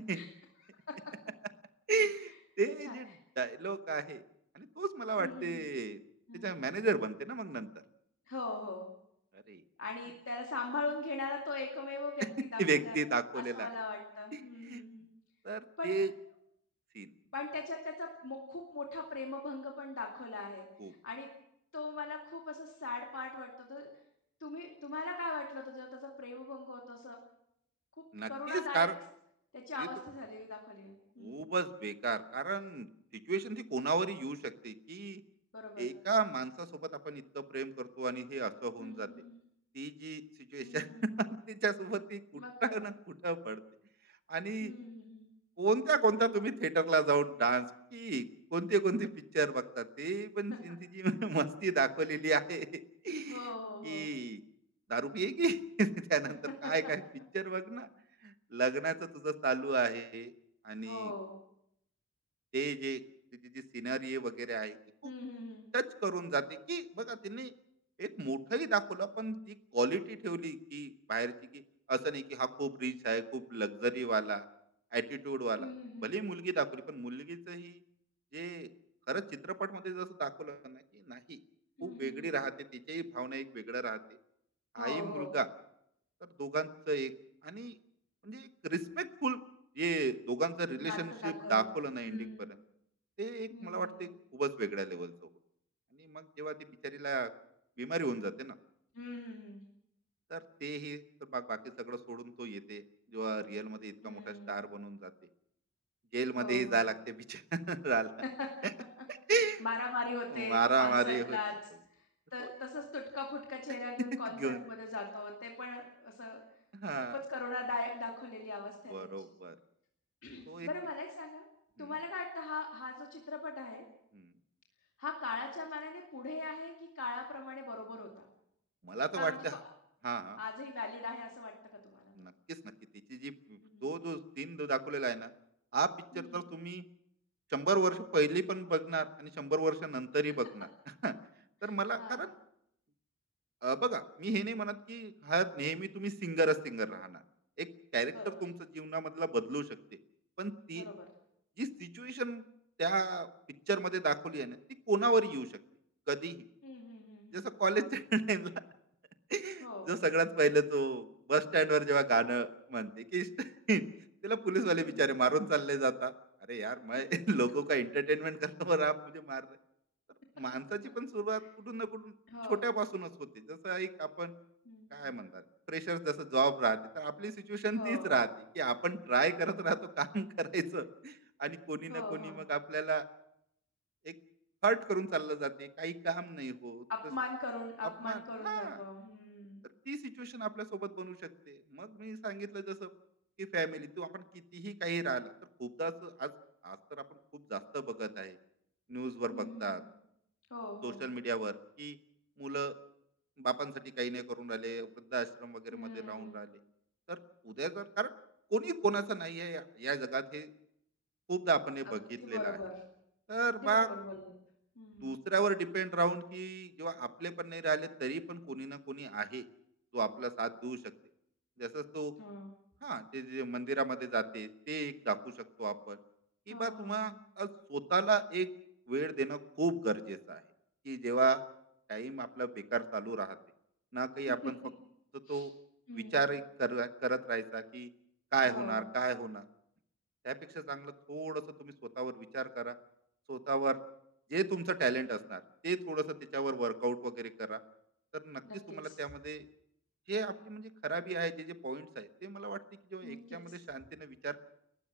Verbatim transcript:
ते जे काय? डायलॉग आहे आणि तोच मला हं, वाटते हं. हं. त्याचा मॅनेजर बनते ना मग नंतर. हो, हो. अरे आणि आणि त्याला सांभाळून घेणारा तो एकमेव व्यक्ती दाखवला व्यक्ती असं दाखवलेला आहे. मला वाटतं. हं, हं, हं. तर ते पण सीन पण त्याच्यात त्याचा मो खूप मोठा प्रेमभंग पण दाखवला आहे खूप आणि तो मला खूप असं सॅड पार्ट वाटतो. तर तुम्ही तुम्हाला काय वाटलं होतं जेव्हा त्याचा प्रेमभंग होतो असं खूप नक्कीच कारण करुणादायक स त्याची ते तर अवस्था झालेली दाखवली आहे. हं, खूपच बेकार. कारण सिच्युएशन ती कोणावरही येऊ शकते, की बरोबर. एका माणसासोबत आपण इतकं प्रेम करतो आणि हे असं होऊन हं, हं, जाते. हं. ती जी सिच्युएशन हं, हं, हं. तिच्यासोबत ती मग कुठं काय? ना कुठं पडते. आणि हं, हं, हं. कोणत्या, कोणत्या तुम्ही थिएटरला जाऊन डान्स की कोणते, कोणते पिक्चर बघतात. ते पण त्यांची जी मस्ती दाखवलेली आहे, हो, हो, हो. की दारू पिएगी त्यानंतर काय-काय पिक्चर बघ ना. लग्नाचं तुझं चालू आहे आणि हो. ते जे त्याची जी सिनरी वगैरे आहे ती खूप हं, हं, हं. टच करून जाते, की बघा त्यांनी एक मोठंही दाखवलं पण ती क्वालिटी ठेवली की बाहेरची, की असं नाही की हा खूप रिच आहे, खूप लक्झरी वाला ॲटिट्यूड वाला. हं, हं, हं. भलेही मुलगी दाखवली पण मुलगीचंही जे खरंच चित्रपटमध्ये जसं दाखवलं ना, की नाही हं, खूप हं, वेगळी हं. राहते, तिच्याही भावना एक वेगळं राहते. हो, आई हो. मुलगा तर दोघांचं एक आणि म्हणजे एक रिस्पेक्टफुल जे दोघांचं नातं रिलेशनशिप दाखवलं. दाखवलं ना एंडिंग हं. पर्यंत, ते एक हं, मला हं, वाटते हं. खूपच वेगळ्या लेवलचं होतं. आणि मग जेव्हा ती बिचारीला बिमारी होऊन जाते ना, हं, हं, हं. तर तेही तर बा- बाकी सगळं सोडून तो येते. जेव्हा रिअल मध्ये इतका मोठा हं. स्टार बनून जाते, हो, जेलमध्येही जायला हो. लागते बिचाराला. मारामारी होते मारामारी होते. कॉन्सर्टलाच. तर हो, तसंच तुटका-फुटका चेहरा घेऊन घेऊन कॉन्सर्टमध्ये जातो. ते पण असं हा खूपच करुणादायक दाखवलेली अवस्था आहे त्याची. बरोबर. तो एक बरं मला एक सांगा, हम्म, तुम्हाला काय वाटतं हा हा जो चित्रपट आहे, हम्म. हा काळाच्या मानाने पुढे आहे की काळाप्रमाणे बरोबर होता? मला तर का म्हणजे वाटतं तो हा हा आजही व्हॅलिड आहे असं वाटतं का तुम्हाला? नक्कीच, नक्की. तिची जी हं, हं. तो जो सीन जो दाखवलेला आहे ना, हा पिक्चर हं, तर हं. तुम्ही शंभर वर्ष पहिली पण बघणार आणि शंभर वर्षानंतरही बघणार. तर मला कारण हां. अ, बघा मी हे नाही म्हणत, की हा नेहमी तुम्ही सिंगरच सिंगर राहणार. एक कॅरेक्टर बरोबर, तुमच्या जीवनामधला बदलू शकते. पण ती बरोबर. जी सिच्युएशन त्या पिक्चरमध्ये दाखवली आहे ना, ती कोणावरही येऊ शकते, कधीही. हं, हं, हं, हं. जसं कॉलेजच्या टाईमला हो. जो सगळ्यात पहिले तो बस स्टँडवर जेव्हा गाणं म्हणते, की त्याला पोलिसवाले हं, बिचारे हं, हं. मारून चालले जातात. अरे यार, मैं लोगों का एंटरटेनमेंट कर रहा हूँ और आप मुझे मार रहे. तर माणसाची पण सुरुवात कुठून ना कुठून हो. छोट्यापासूनच होते. जसं एक आपण हं, हं. काय म्हणतात प्रेशर जसं जॉब राहते, तर आपली सिच्युएशन हो, तीच राहते, की आपण ट्राय करत राहतो काम करायचं आणि कोणी ना हो, कोणी हो. मग आपल्याला एक हर्ट करून चाललं जाते. काही काम नाही होत. तसं अपमान करून अपमान अपमान करून हां. जातो. हं. तर ती सिच्युएशन आपल्यासोबत बनू शकते. मग मी सांगितलं जसं, की फॅमिली तो आपण कितीही काही राहिलं, तर खूपदा असं आज आज तर आपण खूप जास्त बघत आहे. न्यूजवर हं, हं, बघतात, हं. हो, हो. सोशल मीडियावर, की मुलं बापांसाठी काही नाही करून राहिले, वृद्धाश्रम वगैरे मध्ये राहून हं. राहिले. तर उद्या जर कारण कोणी कोणाचं नाही आहे या या जगात, हे खूपदा आपण हे अगदी बघितलेलं आहे. बरोबर. तर अगदी मग बरोबर बोललात. हं, हं. दुसऱ्यावर डिपेंड राहून, की जेव्हा आपले पण नाही राहिले तरी पण कोणी ना कोणी आहे जो आपला साथ देऊ शकते. जसं तो हां. हा ते जे मंदिरामध्ये जाते ते एक दाखवू शकतो आपण, की बा हां, हां, तुम्हा हां. आज स्वतःला एक वेळ देणं खूप गरजेचं आहे, की जेव्हा टाइम आपला बेकार चालू राहते ना, काही आपण फक्त तो हं. विचार कर, करत राहायचा की काय हो. होणार काय होणार. त्यापेक्षा चांगलं थोडंसं तुम्ही स्वतःवर विचार करा. स्वतःवर जे तुमचं टॅलेंट असणार ते थोडंसं त्याच्यावर वर्कआउट वगैरे करा. तर नक्कीच तुम्हाला नक्कीच. त्यामध्ये जे आपली म्हणजे खराबी आहे, जे जे पॉइंट्स आहेत, ते मला वाटते की जेव्हा नक्कीच. एकट्यामध्ये शांतीने विचार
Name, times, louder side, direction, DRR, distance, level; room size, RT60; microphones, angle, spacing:
voice 1, 1.9-3.1 3.4-4.2 4.5-6.0 6.3-7.7 9.5-9.6 12.6-13.7 14.6-14.8 15.4-16.1 16.9-17.1 20.8-20.9 28.1-28.9 29.8-29.9 31.2-32.9 33.3-35.2 35.8-39.1 39.7-40.2 40.5-40.9 41.2-43.6 44.3-44.7 45.6-47.7 47.9-48.2 48.5-49.1 49.3-53.5 53.8-54.4 54.9-57.0 57.3-57.9 58.2-60.3 60.6-61.1 62.5-63.0 63.5-64.8 65.0-65.1 65.7-67.5 68.0-71.6 71.9-74.5 74.9-75.7 76.0-77.8 78.3-78.7 79.1-81.4 81.8-82.5 82.9-84.0 84.7-85.5 86.4-87.1 87.4-87.8 88.2-89.4 89.8-92.6 93.2-95.1 96.0-96.6 96.8-97.3 97.8-98.5 100.3-101.0 101.3-102.8 103.1-105.1 106.1-108.1 108.6-108.7 109.1-109.6 110.3-111.4 112.4-112.5 114.4-114.6 116.7-117.2 118.9-119.6 120.5-120.7 121.8-121.9 124.1-124.2 128.8-129.5 130.0-130.4 132.2-132.6 133.1-135.3 135.7-136.8 137.5-141.1 141.6-142.3 143.6-147.2 147.6-149.8 150.4-150.9 151.6-152.4 152.8-153.3 153.7-154.6 154.9-155.5 156.1-156.4 157.3-158.5 159.3-163.8 164.2-166.1 166.5-169.6 170.4-172.1 172.5-173.1 173.3-174.3 174.9-175.4 175.7-178.3 178.5-183.0 184.0-184.1 184.6-186.8 188.0-188.8 189.9-191.2 191.5-192.9 193.4-194.2 194.5-195.3 195.6-196.3 196.6-197.0 197.5-198.4 198.9-199.8 200.8-202.0 202.4-202.7 203.4-206.5 207.1-207.2 207.4-208.1 208.5-210.5 211.3-212.6 213.3-213.9 215.0-219.4 219.9-220.8 221.6-222.1 222.8-225.3 225.6-226.0 226.5-228.5 228.9-230.4 230.8-231.4 231.9-233.4 233.9-234.6 235.3-235.5 235.9-237.9 238.3-239.4 240.2-242.8 243.3-243.8 244.3-247.6 248.1-248.4 248.7-249.4 250.1-252.6 252.9-254.4, right 3 dB, 50° right, 11 dB, 1.0 m, -34 dB
voice 2, 5.2-5.6 6.3-6.7 8.3-8.9 9.8-13.0 13.3-15.1 15.8-15.9 17.3-21.3 21.7-23.9 24.4-27.2 28.3-28.9 29.5-31.4 35.5-35.9 38.8-39.4 40.6-41.0 42.3-42.8 44.6-45.3 53.3-54.1 56.6-56.7 60.8-61.4 65.0-65.7 75.6-76.3 81.8-82.3 84.8-85.3 90.8-91.7 92.0-92.5 93.5-94.2 98.9-99.6 104.0-104.6 106.3-106.8 108.4-108.5 109.3-111.5 112.3-116.4 117.0-119.1 120.2-121.4 121.8-123.8 125.0-128.1 129.1-129.6 130.4-131.5 131.8-132.1 133.6-133.9 136.1-136.4 141.6-142.2 148.1-148.4 150.7-151.1 156.6-157.4 159.6-159.9 164.8-165.0 172.3-172.6 174.7-175.1 177.8-178.1 181.9-182.4 186.9-189.6 199.3-199.8 200.5-201.0 205.7-206.4 212.2-212.8 213.5-214.3 214.8-215.1 222.2-222.5 226.5-227.1 234.4-234.5 235.3-235.5 235.9-236.2 238.4-238.8 248.4-249.0 253.0-253.6, left 3 dB, 80° left, 0 dB, 2.4 m, -40 dB
30.0 x 15.0 x 6.2 m, 0.74 s
head